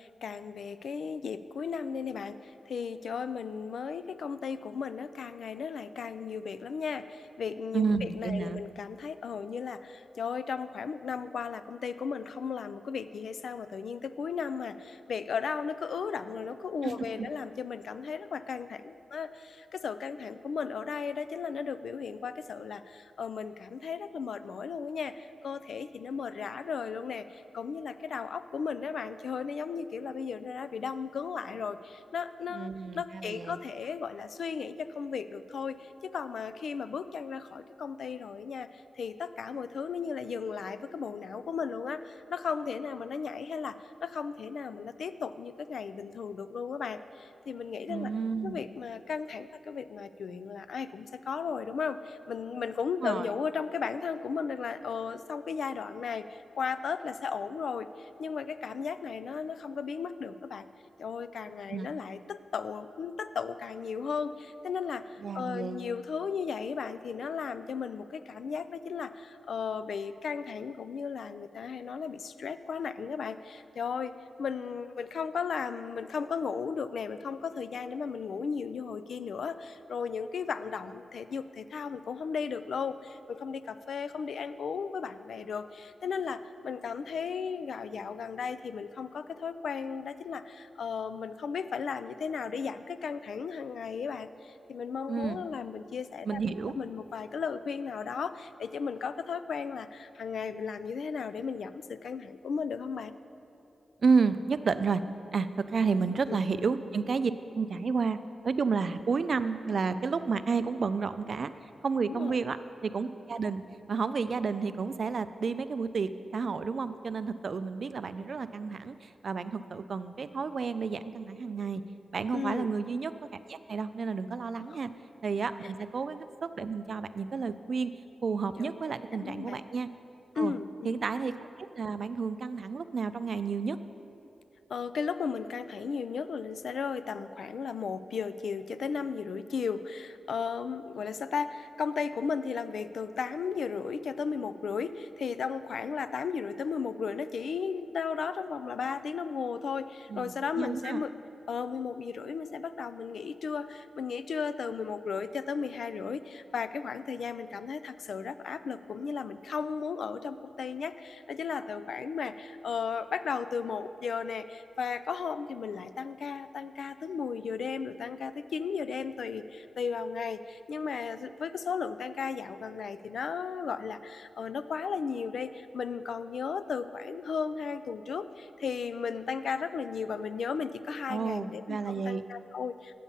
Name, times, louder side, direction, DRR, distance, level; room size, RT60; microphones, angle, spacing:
voice 1, 0.0-32.7 32.9-38.7 38.9-48.1 48.4-60.7 61.0-74.1 74.4-96.4 96.8-103.1 106.3-106.4 112.0-112.4 122.3-122.7 124.7-124.8 128.6-128.7 129.2-129.6 130.4-130.9 134.7-151.1 151.5-183.0, left 6 dB, 85° left, 13 dB, 0.3 m, -35 dB
voice 2, 7.7-8.6 16.8-17.3 32.5-33.6 47.9-48.6 53.0-53.2 61.7-61.9 65.2-65.8 95.1-95.4 96.2-96.7 104.0-105.0 105.3-108.2 108.4-111.5 111.8-112.6 112.8-113.6 113.9-121.8 122.1-123.1 123.5-124.9 125.2-127.9 128.2-129.9 130.4-130.5 130.8-131.3 131.6-133.8 150.1-151.0 181.1-182.2, right 5 dB, 55° right, 12 dB, 0.3 m, -31 dB
8.3 x 7.2 x 5.4 m, 2.9 s
wide cardioid pair, 130°, 0 cm